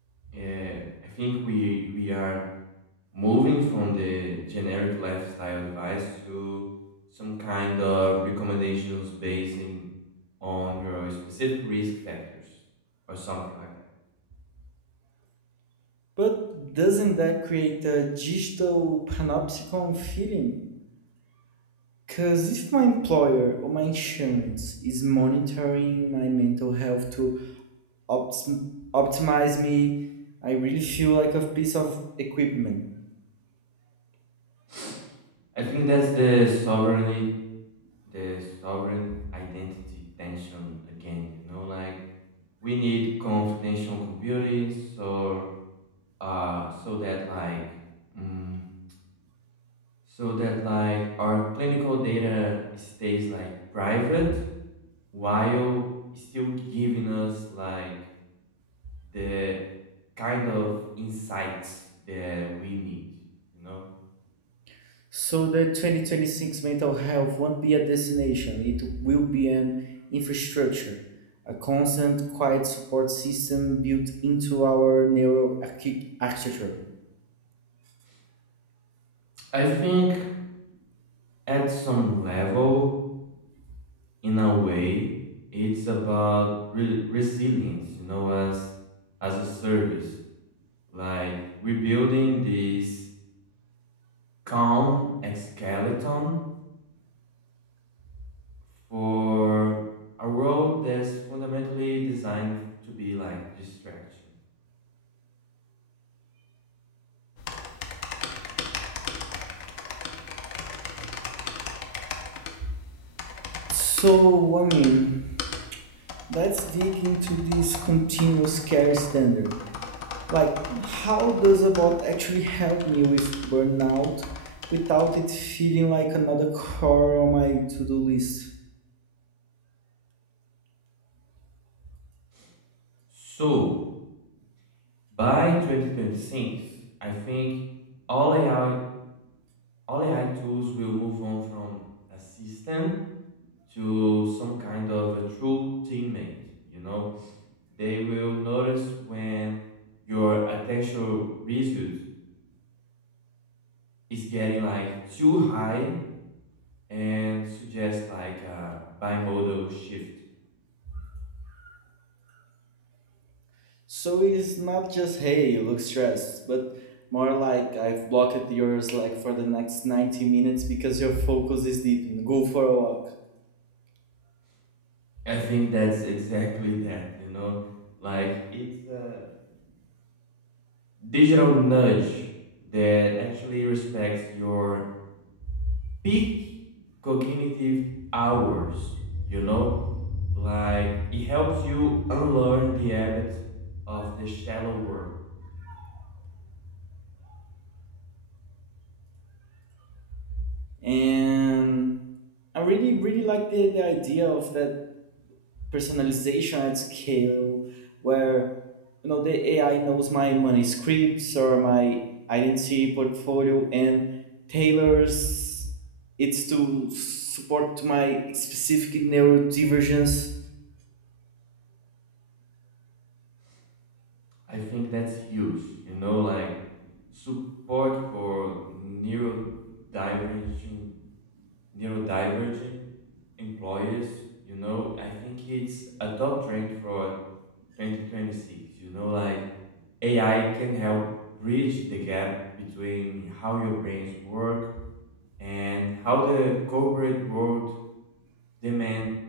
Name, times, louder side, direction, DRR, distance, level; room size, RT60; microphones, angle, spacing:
voice 1, 0.3-0.8 1.2-2.4 3.1-6.6 7.2-9.8 10.4-12.4 13.1-13.7 34.7-35.0 35.6-37.3 38.1-39.7 40.2-41.9 42.6-45.4 46.2-47.6 48.1-48.6 50.2-54.3 55.1-55.8 56.3-57.9 59.1-59.5 60.2-61.8 62.1-63.0 63.5-63.8 79.5-80.3 81.5-82.9 84.2-85.2 85.5-88.7 89.2-90.1 90.9-91.3 91.6-93.0 94.5-96.4 98.9-99.8 100.2-102.6 102.9-104.0 133.2-133.7 135.2-136.5 137.0-137.5 138.1-138.8 139.9-141.8 142.1-142.9 143.8-146.3 146.7-147.0 147.8-149.6 150.1-151.9 154.1-155.9 156.9-158.8 159.0-160.0 175.3-177.6 178.0-179.2 181.0-182.3 182.6-184.8 186.0-186.2 187.0-187.8 188.1-188.9 189.3-189.7 190.3-193.2 193.9-195.0 224.5-225.5 225.9-226.5 227.3-227.4 227.7-229.4 229.9-230.9 231.7-232.8 233.4-234.1 234.5-237.1 237.8-239.4 240.0-241.0 241.4-242.3 242.8-244.6 245.4-247.6 248.6-249.1, equal, 75° right, -1 dB, 2.1 m, -26 dB
voice 2, 16.2-20.5 22.1-27.3 28.1-28.6 28.9-29.9 30.4-32.8 65.1-69.7 70.1-71.0 71.5-75.9 76.2-76.8 111.0-111.1 113.7-115.1 116.3-119.5 120.3-124.1 124.7-128.5 163.9-166.6 167.1-173.0 200.8-201.9 202.5-204.7 205.7-207.6 208.0-208.5 209.0-212.0 212.3-214.0 214.5-215.6 216.2-220.3, right 5 dB, 45° right, 3 dB, 0.6 m, -23 dB
sound 1, 107.4-125.2, left 5 dB, 85° left, 1.1 m, -37 dB
sound 2, 187.9-199.4, left 2 dB, 25° left, 2.2 m, -34 dB
9.1 x 7.3 x 2.2 m, 0.91 s
omnidirectional pair, 1.3 m